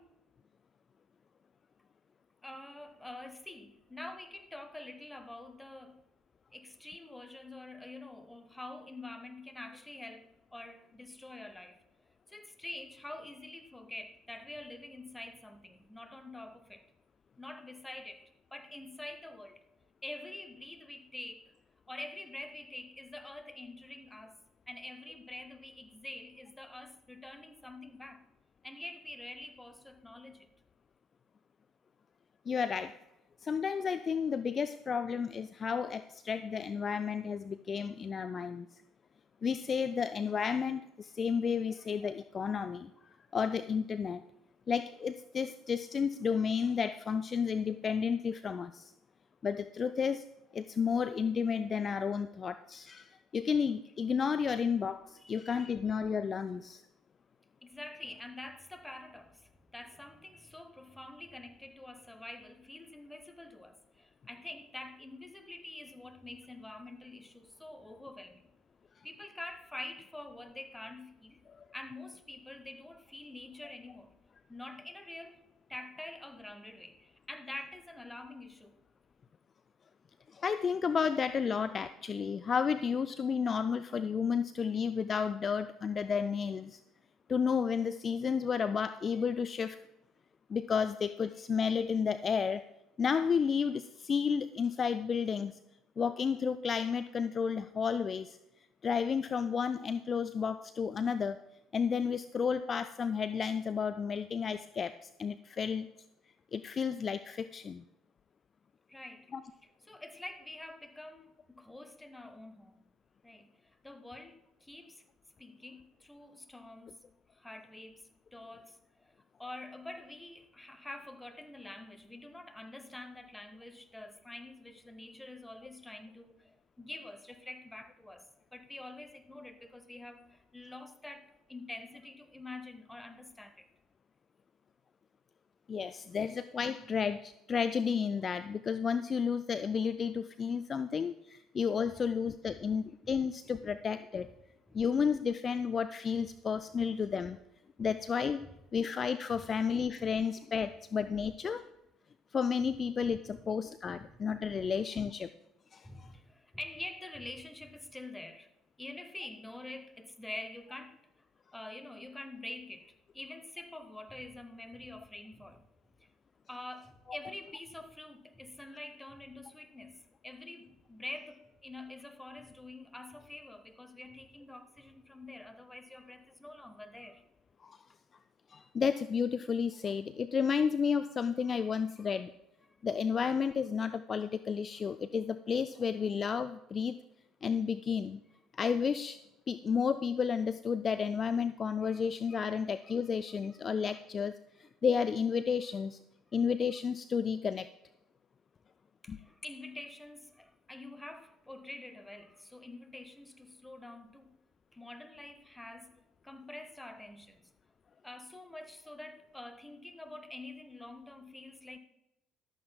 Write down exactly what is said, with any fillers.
Uh, uh, see, now we can talk a little about the extreme versions, or uh, you know, of how environment can actually help or destroy our life. So it's strange how easily forget that we are living inside something, not on top of it, not beside it, but inside the world. Every breath we take, or every breath we take, is the earth entering us, and every breath we exhale is the us returning something back. And yet we rarely pause to acknowledge it. You are right. Sometimes I think the biggest problem is how abstract the environment has become in our minds. We say the environment the same way we say the economy or the internet, like it's this distant domain that functions independently from us. But the truth is, it's more intimate than our own thoughts. You can ig- ignore your inbox, you can't ignore your lungs. Exactly, and that's the paradox. That something so profoundly connected to our survival feels invisible to us. I think that invisibility is what makes environmental issues so overwhelming. People can't fight for what they can't feel, and most people they don't feel nature anymore, not in a real tactile or grounded way. And that is an alarming issue. I think about that a lot actually. How it used to be normal for humans to live without dirt under their nails, to know when the seasons were aba- able to shift because they could smell it in the air. Now we lived sealed inside buildings, walking through climate controlled hallways, driving from one enclosed box to another, and then we scroll past some headlines about melting ice caps and it felt it feels like fiction. Right. So it's like we have become ghosts in our own home. Right. The world keeps speaking through storms, heart waves, dots, or but we ha- have forgotten the language. We do not understand that language, the signs which the nature is always trying to give us, reflect back to us. But we always ignore it because we have lost that intensity to imagine or understand it. Yes, there's a quite tra- tragedy in that because once you lose the ability to feel something, you also lose the intent to protect it. Humans defend what feels personal to them. That's why we fight for family, friends, pets, but nature? For many people, it's a postcard, not a relationship. And yet the relationship is still there. Even if we ignore it, it's there. You can't uh, you know you can't break it. Even sip of water is a memory of rainfall. uh, every piece of fruit is sunlight turned into sweetness. Every breath in a, is a forest doing us a favor because we are taking the oxygen from there, otherwise your breath is no longer there. That's beautifully said. It reminds me of something I once read. The environment is not a political issue, it is the place where we love, breathe, and begin. I wish pe- more people understood that environment conversations aren't accusations or lectures, they are invitations, invitations to reconnect. Invitations, uh, you have portrayed it well. So invitations to slow down too. Modern life has compressed our attentions uh, so much so that uh, thinking about anything long term feels like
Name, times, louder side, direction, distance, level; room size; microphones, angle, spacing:
voice 1, 2.4-6.0 6.5-11.8 12.3-16.9 17.4-19.6 20.0-21.5 21.9-28.3 28.6-30.5 55.2-55.7 57.6-68.4 69.0-71.4 71.7-74.1 74.5-75.4 75.7-78.7 108.9-109.3 109.9-112.9 113.2-115.0 115.4-117.0 117.3-119.1 119.4-133.7 142.6-142.7 144.7-144.8 147.8-147.9 148.4-148.5 149.3-149.5 150.0-150.2 153.3-153.4 153.9-154.1 154.6-154.7 155.8-158.5 158.8-161.0 161.5-165.6 166.5-177.2 181.6-181.7 191.8-192.0 199.0-204.3 204.7-205.9 206.2-207.5 208.0-211.8, left 2 dB, 10° left, 1.1 m, -47 dB
voice 2, 32.5-33.0 33.4-38.7 39.4-44.2 44.7-48.9 49.4-50.2 50.5-56.8 71.6-71.7 80.3-86.8 87.3-89.8 90.5-92.6 93.0-95.6 96.0-98.4 98.8-101.4 101.7-105.9 106.5-107.8 109.3-109.4 135.7-144.3 144.7-147.4 147.8-148.4 148.7-151.6 152.3-155.3 155.7-156.1 177.6-177.8 178.5-182.3 182.8-187.0 187.4-188.2 188.5-189.2 189.5-194.3 194.8-196.0 196.3-197.7 199.1-199.2, left 6 dB, 35° left, 0.3 m, -32 dB
14.0 x 12.0 x 2.2 m
figure-of-eight pair, 55°, 0 cm